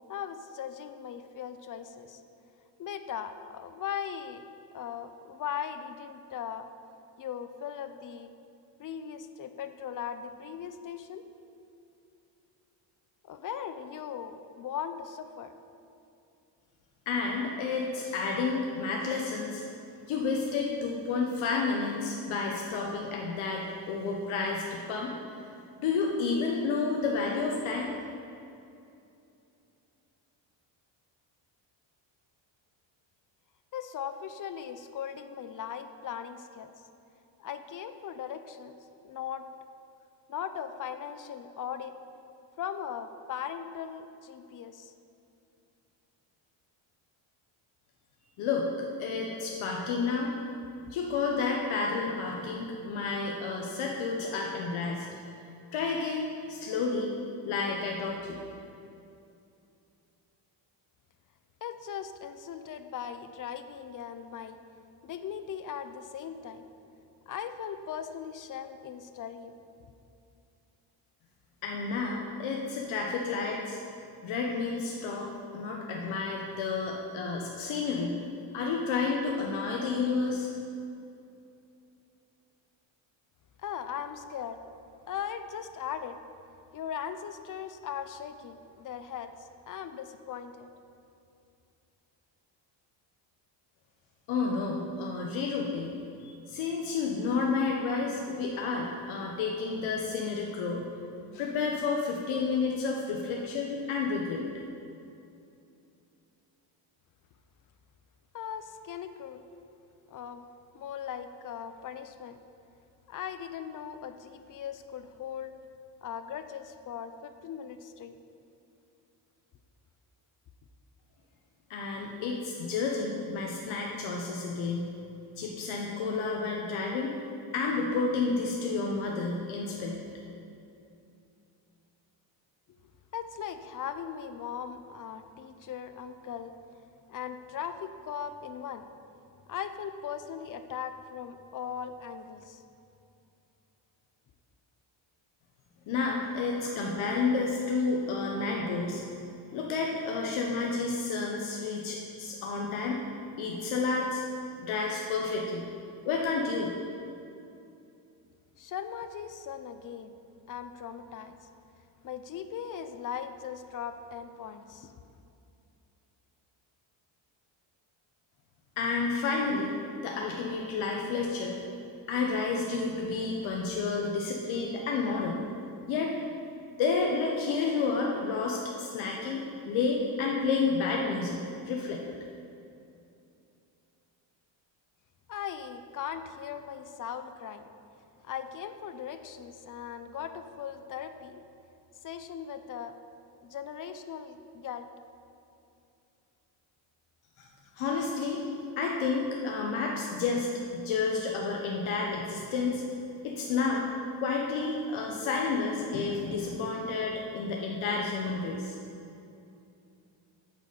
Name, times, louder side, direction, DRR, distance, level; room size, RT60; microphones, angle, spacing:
voice 1, 0.1-2.2 2.8-4.4 4.7-6.7 7.2-8.3 8.8-11.2 13.3-15.5 33.7-36.7 37.4-38.8 39.0-39.5 40.3-41.9 42.6-44.9 61.6-64.6 65.0-66.7 67.3-69.5 83.6-84.6 85.1-86.2 86.7-90.7 108.3-109.4 110.1-110.4 110.7-112.4 113.1-115.5 116.0-118.2 133.1-136.5 137.1-138.8 139.5-142.6 158.6-160.1 160.5-161.4 162.0-164.9 185.3-187.6 188.2-191.4 192.0-192.9 193.4-194.9, left 8 dB, 40° left, 10 dB, 0.5 m, -39 dB
voice 2, 17.1-19.6 20.1-25.1 25.8-28.0 48.4-48.7 49.0-50.3 50.9-55.1 55.7-57.1 57.4-58.4 71.6-73.8 74.2-78.2 78.5-80.5 94.3-100.8 101.3-104.4 121.7-124.9 125.4-127.1 127.5-130.0 145.9-149.0 149.5-153.0 153.4-154.2 154.6-155.6 156.0-156.7 168.8-169.7 170.0-171.6 172.1-175.4 175.9-176.1 176.8-181.4 181.6-182.0 197.4-197.5 197.7-198.4 198.8-202.8 203.2-203.9 204.2-208.7, left 4 dB, 80° left, 0 dB, 0.9 m, -30 dB
8.8 x 4.1 x 6.6 m, 2.7 s
cardioid pair, 105°, 47 cm